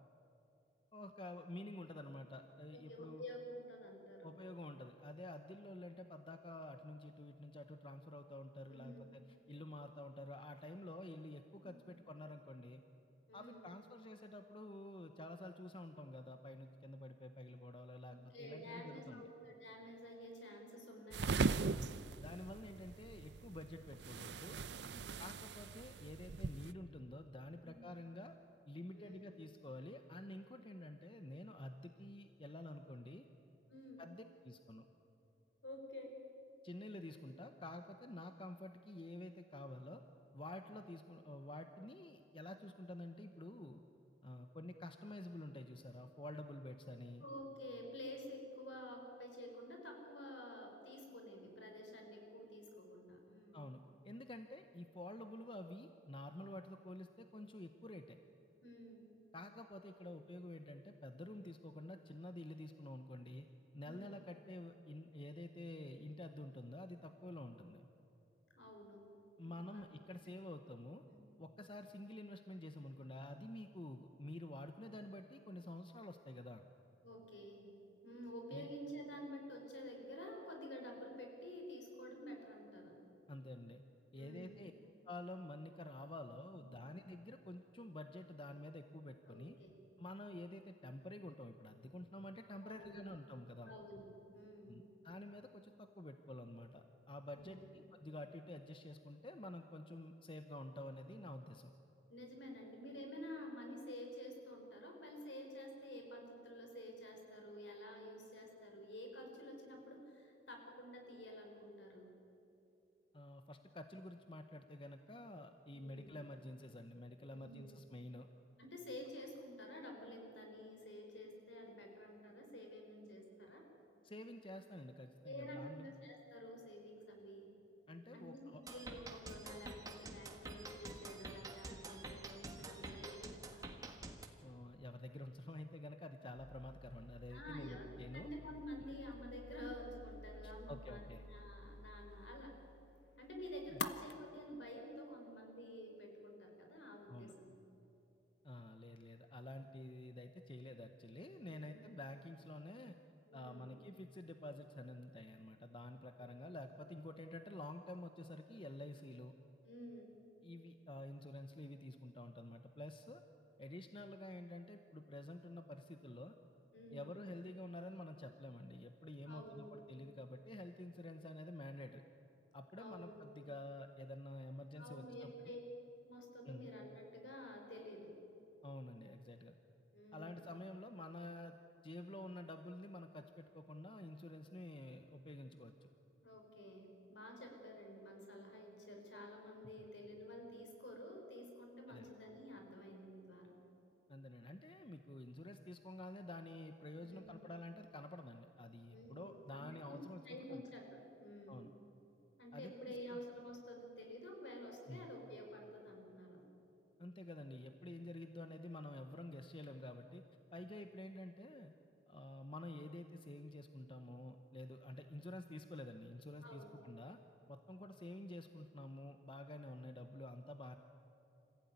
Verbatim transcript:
ఒక మీనింగ్ ఉంటదనమాట. ఆహ్, ఓకే. ఇప్పుడు ఉపయోగం ఉంటదంటారు. ఉపయోగం ఉంటది. అదే అద్దిల్లోలంటే పద్దాకా అటు నుంచి ఇటు, ఇటు నుంచి అటు ట్రాన్స్‌ఫర్ అవుతా ఉంటారు. లేకపోతే హ్మ్. ఇల్లు మారుతా ఉంటారు. ఆ టైంలో ఈళ్ళు ఎక్కువ ఖర్చు పెట్టి కొన్నారనుకోండి, అవి హ్మ్. ట్రాన్స్‌ఫర్ చేసేటప్పుడు చాలా సార్లు చూసే ఉంటాం గదా! పైనుంచి కింద పడిపోయి పగిలిపోవడాలు లేకపోతే ఓకే. ఇలాంటియన్నీ డ్యామేజ్ జరుగుతూ ఉంటాయి. అవుతే డ్యామేజ్ అయ్యే ఛాన్సెస్ ఉన్నాయంటారు. దానివల్లనేంటంటే ఎక్కువ బడ్జెట్ పెట్టుకోకూడదు. కాకపోతే ఏదైతే నీడ్ ఉంటుందో దాని హ్మ్. ప్రకారంగా లిమిటెడ్‌గా హ్మ్. తీసుకోవాలి. అండ్ ఇంకోటేంటంటే నేను అద్దెకి ఎళ్ళాలనుకోండి హ్మ్. పెద్దిల్లు తీసుకోను. ఓకే. చిన్న ఇల్లు తీసుకుంటా. కాకపోతే నా కంఫర్ట్‌కి ఏవైతే కావాలో వాటిలో తీసుకు ఆహ్, వాటిని ఎలా చూసుకుంటానంటే ఇప్పుడు ఆహ్, కొన్ని కస్టమైజబుల్ ఉంటాయి చూసారా? ఫోల్డబుల్ బెడ్స్ అని ఓకే. ప్లేస్ ఎక్కువ ఆక్యుపై చేయకుండా తక్కువ తీసుకునేవి. ప్రదేశాన్ని ఎక్కువ తీసుకోకుండా. హ్మ్. అవును. ఎందుకంటే ఈ ఫోల్డబుల్‌వి అవి నార్మల్ వాటితో పోలిస్తే కొంచెం ఎక్కువ రేటే. హ్మ్. కాకపోతే ఇక్కడ ఉపయోగం ఏంటంటే పెద్ద రూమ్ తీసుకోకుండా చిన్నది ఇల్లు తీసుకున్నామనుకోండి, నెల నెల హ్మ్. కట్టే ఇన్ ఏదైతే ఇంటి అద్దుంటుందో అది తక్కువలో ఉంటుంది. అవును. మనం బా ఇక్కడ సేవ్ అవుతాము. హ్మ్. ఒక్కసారి సింగిల్ ఇన్వెస్ట్‌మెంట్ చేశామనుకోండి, అది మీకు మీరు వాడుకునే దాన్ని బట్టి కొన్ని సంవత్సరాలొస్తాయి గదా! ఓకే. హ్మ్. మే ఉపయోగించే దాన్ని బట్టి వచ్చే దగ్గర కొద్దిగా డబ్బులు పెట్టి తీసుకోవడం బెటర్ అంటారు. అంతే అండి. ఏదైతే హ్మ్. ఎక్కువ కాలం మన్నిక రావాలో దాని దగ్గర కొంచెం బడ్జెట్ దాని మీద ఎక్కువ పెట్టుకొని, ఓకే. మనం ఏదైతే టెంపరరీగా ఉంటామో ఇప్పుడు అద్దెకుంటున్నామంటే అవును. టెంపరరీగానే ఉంటాం కదా! అవును. హ్మ్. హ్మ్. దాని మీద కొంచెం తక్కువ పెట్టుకోవాలనమాట. ఆ బడ్జెట్‌ని హ్మ్. కొద్దిగా అటు ఇటు అడ్జస్ట్ చేసుకుంటే మనం కొంచెం సేఫ్‌గా ఉంటామనేది నా ఉద్దేశం. నిజమేనండి. మీరేమైనా మనీ సేవ్ చేస్తూ ఉంటారా? ఒకవేళ సేవ్ చేస్తే ఏ పద్ధతుల్లో సేవ్ చేస్తారు? ఎలా యూజ్ చేస్తారు? ఏ ఖర్చులొచ్చినప్పుడు తప్పకుండా తీయాలనుకుంటారు? ఆహ్, ఫస్ట్ ఖర్చుల గురించి మాట్లాడితే గనక ఈ హ్మ్. మెడికల్ ఎమర్జెన్సీస్ అండి. మెడికల్ హ్మ్. Emergencies main. అంటే సేవ్ చేసుకుంటారా? డబ్బులింతని సేవ్ చేస్తే అది బెటర్ అంటారా? సేవ్ ఏమైనా చేస్తారా? సేవింగ్ చేస్తానండి ఏ ఖచ్చితంగా. దానిలో రకంగా చేస్తారు సేవింగ్స్ అవి? అంటే అంటే ఒక సింగిల్ రూపంలోనా? లేకపోతే బ్యాంక్‌లో వేసేదా? లేదా ఎవరి దగ్గర ఉంచడమా? ఏ విధంగా? ఆహ్, ఎవరి దగ్గర ఉంచడం అయితే గనక అది చాలా ప్రమాదకరం అండి. ఆ! అదైతే నేను ఎవరి దగ్గర చేయను. అంటే కొంతమంది అమ్మ దగ్గర ఉంచుకుంటారు. అమ్మమ్మ, ఓకే. ఓకే. నా నాన్న అలా. అంటే మీ దగ్గర హ్మ్. ఖర్చయిపోతాయని భయంతో కొంతమంది పెట్టుకుంటారు కదా! ఆ అవును. ఉద్దేశంతో. ఆ! లేదు లేదు. అలాంటిదైతే చేయలేదు యాక్చువల్లీ. నేనైతే హ్మ్. బ్యాంకింగ్స్‌లోనే ఆహ్, హ్మ్. మనకి ఫిక్స్డ్ డిపాజిట్స్ అని ఉంటాయన్నమాట. దాని ప్రకారంగా లేకపోతే ఇంకోటేంటంటే లాంగ్ టర్మ్ వచ్చేసరికి ఎల్ఐసీలు హ్మ్. ఇవి ఆహ్, ఇన్స్యూరెన్స్‌లు ఇవి తీసుకుంటా ఉంటానన్నమాట. ప్లస్ అడిషనల్‌గా ఏంటంటే ఇప్పుడు ప్రెజెంట్ ఉన్న పరిస్థితుల్లో హ్మ్. ఎవరు హెల్తీగా ఉన్నారని మనం చెప్పలేమండి. ఎప్పుడు ఏమవుతుందో అవును. కూడా తెలీదు కాబట్టి హెల్త్ ఇన్స్యూరెన్స్ అనేది మ్యాండేటరీ. అప్పుడే మనం అవును. కొద్దిగా ఏదన్నా ఎమర్జెన్సీ అవును. ఎప్పుడు వచ్చినప్పుడు ఏ వస్తదో హ్మ్. మీరన్నట్టుగా తెలీదు. అవునండి. ఎగ్జాక్ట్‌గా. అలాంటి హ్మ్. సమయంలో మన జేబులో ఉన్న డబ్బుల్ని మనం ఖర్చు పెట్టుకోకుండా ఇన్స్యూరెన్స్‌ని ఉపయోగించుకోవచ్చు. ఓకే. బా చెప్పారండి. మంచి సలహా ఇచ్చారు. చాలామంది తెలియని వాళ్ళు తీసుకోరు. తీసుకుంటే అదే. మంచిదని అర్థమైంది మీ ద్వారా. అంతేనండి. అంటే మీకు ఇన్స్యూరెన్స్ తీసుకోంగానే దాని ప్రయోజనం హ్మ్. కనపడాలంటే అది కనపడదండి. అది ఎప్పుడో హ్మ్. అంటే దాని అవసరం కొంచెం వచ్చినప్పుడు అంతే. టైమొచ్చాక. హ్మ్. అవును. అంటే అదెప్పుడు ఎప్పుడు ఏ వస్తది అవసరం వస్తదో తెలీదు. ఒకవేళ వస్తే హ్మ్. అది ఉపయోగపడతదంటున్నారు. అంతే కదండీ. ఎప్పుడు ఏం జరిగిద్దో అనేది మనం ఎవ్వరం గెస్ చేయలేం కాబట్టి, పైగా ఇప్పుడేంటంటే ఆహ్, మనం ఏదైతే సేవింగ్ చేసుకుంటామో, లేదు అంటే ఇన్స్యూరెన్స్ తీసుకోలేదండి. ఇన్స్యూరెన్స్ అవును. తీసుకోకుండా మొత్తం కూడా సేవింగ్ చేసుకుంటున్నాము. బాగానే ఉన్నాయి డబ్బులు అంతా బా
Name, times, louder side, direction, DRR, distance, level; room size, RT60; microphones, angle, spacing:
voice 1, 0.9-3.2 4.2-12.8 13.3-19.2 21.7-24.6 25.2-28.4 28.7-33.3 34.0-34.8 36.6-40.0 40.3-43.8 44.2-47.3 53.5-58.2 59.3-63.5 63.7-67.8 69.4-71.0 71.4-76.6 78.5-78.7 83.3-83.8 84.1-84.7 85.0-89.6 90.0-93.7 94.7-101.7 113.1-118.3 124.0-125.9 127.9-128.6 134.4-138.3 140.4-141.2 143.7-143.8 147.1-147.3 148.4-152.9 153.3-159.3 160.4-163.2 163.6-166.3 166.9-172.0 172.5-175.6 176.4-176.7 178.6-179.5 180.1-181.6 181.8-185.7 191.9-192.1 194.1-200.6 201.5-201.7 202.5-202.7 203.1-203.2 204.9-205.1 207.0-210.2 210.5-211.7 212.1-217.2 217.5-220.8, left 1 dB, 30° left, 7 dB, 0.8 m, -50 dB
voice 2, 2.7-4.3 8.7-9.1 11.6-11.9 13.3-13.7 18.1-21.8 24.8-25.2 27.6-27.8 28.9-29.3 33.7-34.0 35.6-36.1 47.2-53.6 58.6-59.1 60.0-60.1 63.8-64.2 68.6-69.0 69.4-69.8 71.1-71.2 77.0-77.7 78.0-83.0 84.1-84.7 86.5-86.7 89.2-89.7 92.6-93.0 93.7-94.1 94.3-94.8 97.3-97.6 102.1-112.1 115.7-116.2 117.3-117.8 118.6-123.6 125.2-127.5 128.1-133.7 137.3-142.5 143.2-147.5 151.5-151.8 153.3-153.7 159.6-160.1 166.7-167.1 169.3-169.7 172.8-173.2 174.8-175.6 176.0-178.2 179.9-180.4 186.2-193.5 196.9-197.4 198.9-200.0 200.2-201.6 202.4-206.5 216.4-216.7, equal, 90° left, 2 dB, 4.8 m, -51 dB
sound 1, 21.1-26.7, right 4 dB, 75° right, 0.6 m, -40 dB
sound 2, 128.7-134.3, right 2 dB, 20° right, 1.6 m, -49 dB
sound 3, 136.4-144.2, left 3 dB, 70° left, 1.2 m, -51 dB
26.0 x 16.0 x 9.6 m, 2.8 s
head